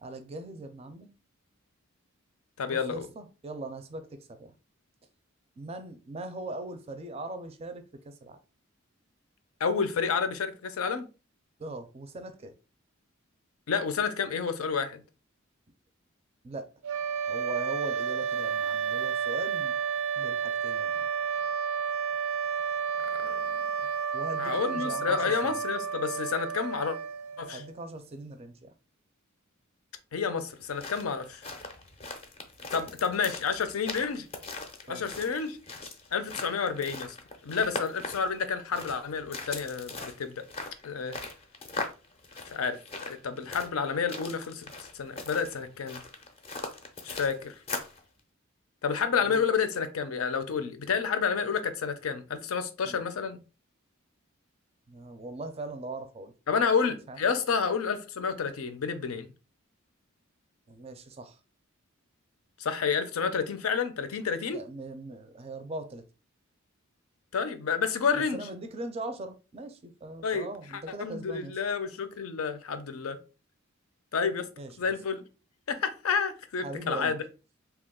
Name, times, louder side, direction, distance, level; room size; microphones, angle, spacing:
voice 1, 0.0-1.1 2.7-4.5 5.6-8.4 11.6-12.5 16.4-16.7 17.3-19.8 20.2-21.1 24.1-25.6 27.5-28.7 34.9-35.1 36.4-36.5 49.2-49.5 52.8-53.0 54.9-56.3 57.1-57.2 60.7-61.4 64.5-66.0 68.1-71.6 74.6-74.9 76.6-77.1, right 2 dB, 30° right, 0.4 m, -40 dB
voice 2, 2.6-3.1 9.6-11.1 13.7-15.0 23.0-23.6 24.4-27.0 27.4-27.6 30.1-31.4 32.7-34.3 34.9-35.6 36.1-37.2 37.4-40.4 40.8-41.1 42.5-44.7 44.9-46.0 47.0-47.5 48.8-53.4 56.5-59.3 62.6-64.6 67.3-68.4 70.2-70.5 71.0-73.2 74.1-74.5 74.8-75.2 75.7-77.2, left 6 dB, 85° left, 0.5 m, -30 dB
sound 1, 16.8-27.8, right 6 dB, 85° right, 0.5 m, -31 dB
sound 2, 30.5-48.0, left 3 dB, 30° left, 0.5 m, -40 dB
2.9 x 2.3 x 3.6 m
head